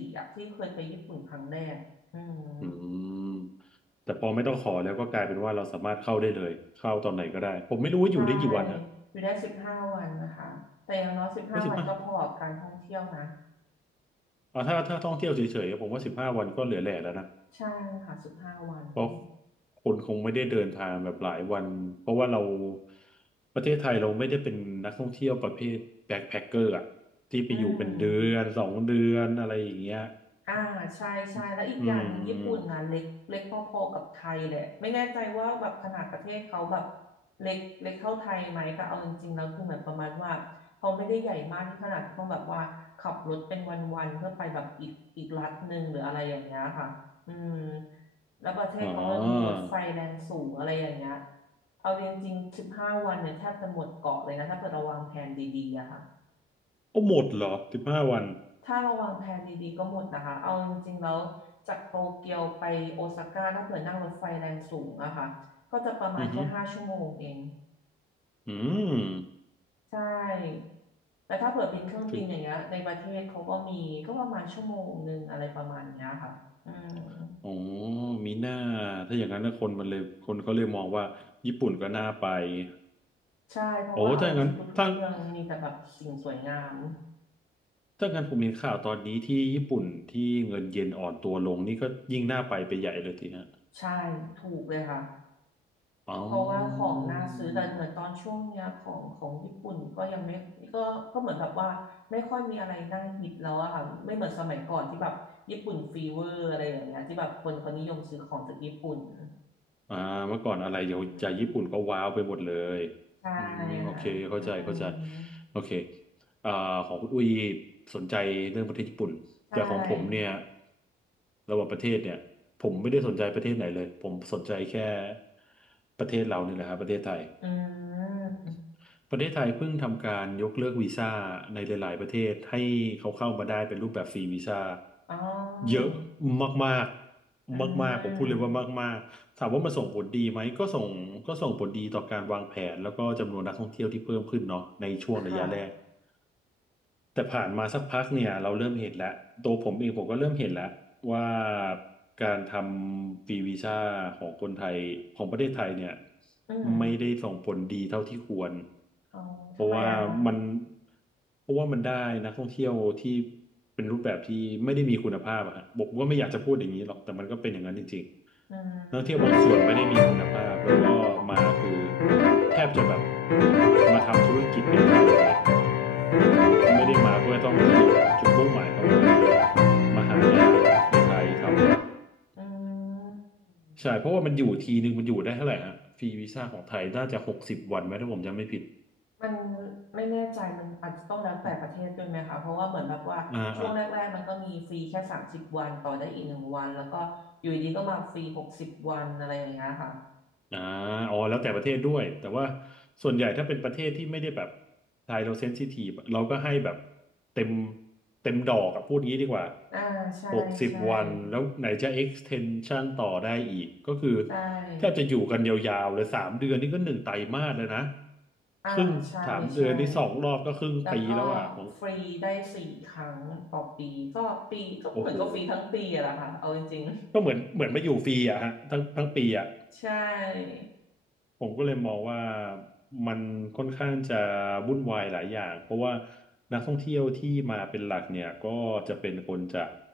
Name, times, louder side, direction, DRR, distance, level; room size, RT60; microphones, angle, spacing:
voice 1, 0.0-1.8 2.1-2.7 8.2-8.9 9.1-10.6 10.9-13.3 17.5-19.2 27.5-28.2 30.5-36.9 37.4-40.4 40.8-44.9 45.2-46.9 47.3-47.9 48.4-51.2 51.8-56.0 58.7-61.3 61.7-65.3 65.7-67.5 69.9-70.6 71.3-76.4 76.7-77.3 83.5-84.7 84.9-87.0 93.7-95.1 96.3-101.8 102.1-105.2 105.5-109.3 111.0-111.6 113.2-115.3 119.5-120.1 127.4-128.6 135.1-136.1 137.5-138.5 145.1-145.6 156.5-157.0 159.1-160.3 168.5-169.3 176.3-177.0 177.4-177.5 182.4-183.2 183.5-183.8 189.2-193.3 193.5-197.1 197.4-200.0 209.7-211.3 214.3-214.9 218.6-220.0 220.8-221.5 221.8-227.0 229.8-230.7, left 3 dB, 90° left, 3 dB, 1.2 m, -34 dB
voice 2, 2.6-3.5 4.1-8.8 11.5-11.9 14.5-17.3 19.0-19.2 19.8-22.8 23.5-25.8 26.1-26.8 27.3-30.1 31.8-32.6 48.8-49.7 56.9-58.4 66.2-66.5 68.5-69.3 72.1-72.2 77.4-82.8 84.0-85.0 88.0-93.5 96.1-97.6 109.9-112.9 113.4-115.9 116.4-117.6 117.9-119.2 119.5-120.4 121.5-122.2 122.6-125.2 126.0-127.3 129.1-134.8 135.6-136.9 137.5-145.7 147.2-150.7 151.0-151.8 152.2-156.0 156.6-158.7 159.6-160.7 161.5-163.3 163.8-168.1 168.9-171.9 172.5-173.0 173.9-175.4 176.7-179.4 179.9-181.7 183.8-188.7 193.3-193.7 200.5-204.5 205.1-206.8 207.4-207.8 208.2-209.5 210.3-214.3 214.8-218.0 218.8-221.7 224.9-225.4 227.1-229.5 231.4-232.7 232.9-236.2 236.5-239.7, equal, 5° left, 7 dB, 0.6 m, -30 dB
sound 1, 169.2-181.8, left 8 dB, 55° left, 0.5 m, -20 dB
10.5 x 4.7 x 3.1 m, 0.82 s
cardioid pair, 90°, 20 cm